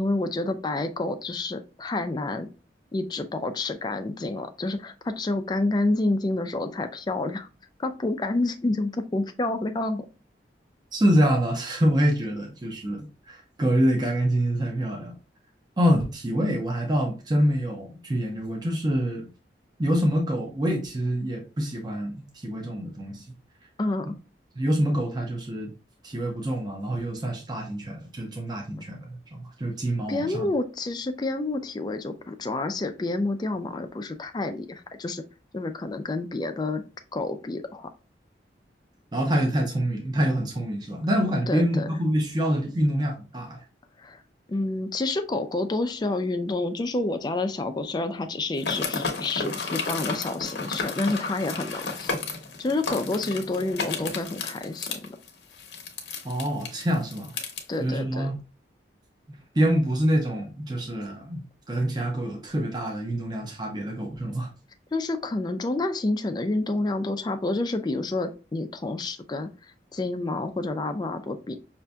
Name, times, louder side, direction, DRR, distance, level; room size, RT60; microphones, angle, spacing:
voice 1, 0.0-2.5 2.9-7.5 7.8-10.0 23.8-24.2 30.1-35.2 35.5-36.8 37.1-37.9 41.5-42.0 44.0-44.2 44.5-52.1 52.6-55.2 57.7-58.3 64.9-69.5 69.9-71.6, left 2 dB, 25° left, 7 dB, 0.3 m, -29 dB
voice 2, 10.9-15.2 15.8-19.3 19.8-23.2 24.6-25.7 26.0-30.5 39.1-43.6 56.2-57.3 57.8-58.4 59.5-64.5, equal, 25° right, 0 dB, 0.6 m, -26 dB
sound 1, 48.6-57.6, left 4 dB, 80° left, 0.8 m, -32 dB
5.5 x 2.5 x 2.2 m, 0.32 s
head